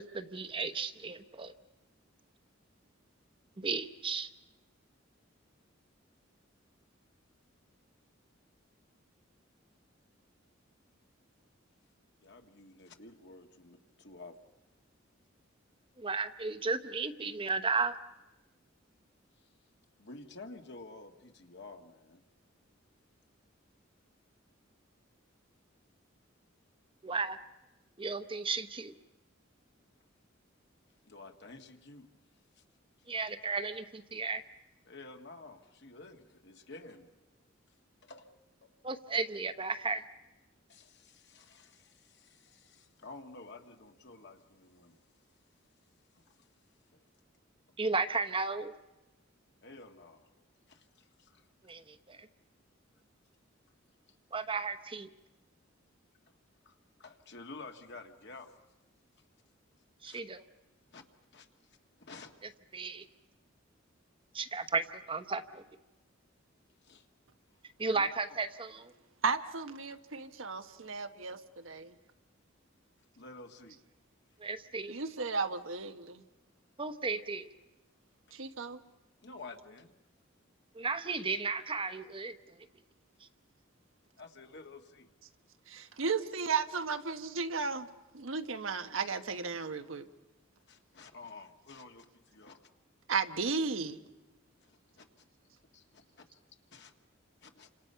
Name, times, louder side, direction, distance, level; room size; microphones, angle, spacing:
voice 1, 0.0-1.5 3.6-4.3 16.0-18.0 27.0-27.4 28.0-28.9 33.1-34.4 38.8-40.0 47.8-48.7 51.6-52.3 54.3-55.1 60.0-60.4 62.7-63.0 64.3-65.6 67.8-68.9 74.4-74.9 76.8-77.5 80.7-82.7, right 4 dB, 25° right, 1.0 m, -34 dB
voice 2, 12.2-14.4 20.0-22.2 31.0-32.1 32.6-32.7 34.9-37.1 38.0-38.3 38.6-38.7 40.7-45.0 46.2-46.5 46.9-47.0 49.6-50.3 50.7-51.4 56.7-58.5 60.0-60.2 60.9-61.0 61.3-62.3 66.8-67.1 67.8-68.1 73.2-73.8 79.2-79.9 84.2-85.1 90.7-92.7 94.7-95.3 95.7-96.4 96.7-96.9 97.4-97.7, left 3 dB, 60° left, 1.9 m, -51 dB
voice 3, 69.2-71.9 74.9-76.2 78.3-78.8 85.7-87.9 88.1-90.1 93.1-94.0, right 4 dB, 90° right, 1.2 m, -34 dB
29.5 x 26.5 x 5.7 m
head